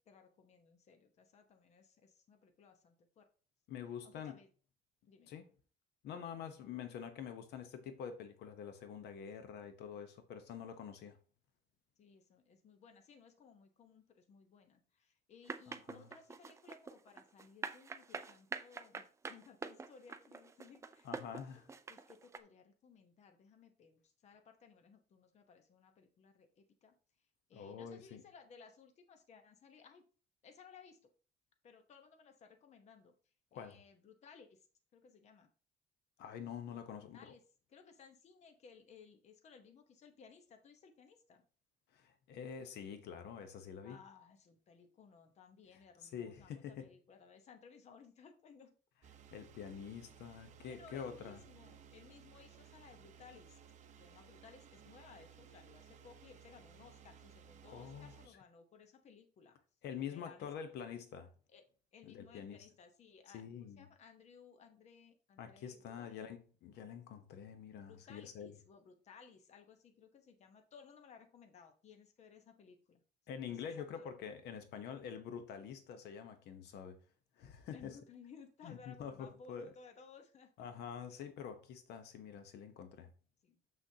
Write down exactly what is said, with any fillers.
te la recomiendo, en serio. O sea, esa también es, es una película bastante fuerte. Me Aunque gustan, también, dime. sí. No, nada más mencionar que me gustan este tipo de películas de la Segunda Guerra y todo eso, pero esta no la conocía. Sí, es, es muy buena. Sí, no es como muy común, pero es muy buena. Y, y otra así película como para salir de, de tanto, de tanta historia, Ajá. es que te podría recomendar, déjame pensar, aparte de Animales Nocturnos, que me parece una película re épica. Eh, no Oh, sé si sí. viste la, de las últimas que han salido. Ay, esa no la he visto, pero todo el mundo me la está recomendando. ¿Cuál? Eh, Brutalist, creo que se llama. Ay, no, no la conozco. Bro. Brutalist, creo que está en cine, que el, el- es con el mismo que hizo El Pianista. ¿Tú viste El Pianista? Eh, sí, claro, esa sí la vi. Ah, es un peliculón también, Sí. hermosa esa película, también está entre mis favoritas. Bueno, El pianista. ¿Qué, pero qué él otra? mismo, él mismo hizo esa la de Brutalist, se llama Brutalist, es nueva, de hecho salió hace poco y él se ganó un Oscar, su segundo Oscar se Oh, lo sí. ganó por esa película. El mismo Era actor del pianista, eh, el el del mismo del pianista. pianista, sí, ah, ¿cómo se Sí. llama? Andrew, André, Aquí André, ¿cómo está, ya la, es? en- ya la encontré, mira, sí es él. Brutalities o Brutalis, algo así creo que se llama, todo el mundo me la ha recomendado, tienes que ver esa película, En es inglés yo esa creo película. porque en español el brutalista se llama, quién sabe. El protagonista era como más No, pues, bonito de todos. ajá, sí, pero aquí está, sí, mira, sí la encontré. Sí.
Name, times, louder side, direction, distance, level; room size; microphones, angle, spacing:
voice 1, 0.1-3.2 4.0-4.5 5.1-5.3 12.0-21.1 21.5-21.6 21.9-26.9 27.5-30.0 30.4-31.0 31.6-33.1 33.5-34.7 34.9-35.5 36.7-36.8 37.1-37.4 37.7-41.4 43.8-48.7 50.6-53.6 54.0-59.6 60.1-60.5 61.5-61.6 61.9-66.4 67.8-73.0 73.5-74.1 77.7-80.5 83.4-83.6, left 6 dB, 40° left, 1.0 m, -60 dB
voice 2, 3.7-4.4 5.3-5.4 6.0-11.2 15.7-16.1 21.0-21.7 27.5-28.2 33.5-33.8 36.2-37.3 41.9-44.0 46.0-46.9 49.3-51.4 57.7-58.4 59.8-61.3 62.0-62.7 63.3-63.8 65.4-68.5 73.3-77.0 77.4-78.0 78.6-79.7 80.6-83.1, left 7 dB, 75° left, 1.0 m, -46 dB
sound 1, 15.5-22.4, right 4 dB, 15° right, 0.4 m, -45 dB
sound 2, 49.0-58.3, right 7 dB, 45° right, 0.9 m, -59 dB
7.1 x 6.3 x 2.8 m
cardioid pair, 165°, 17 cm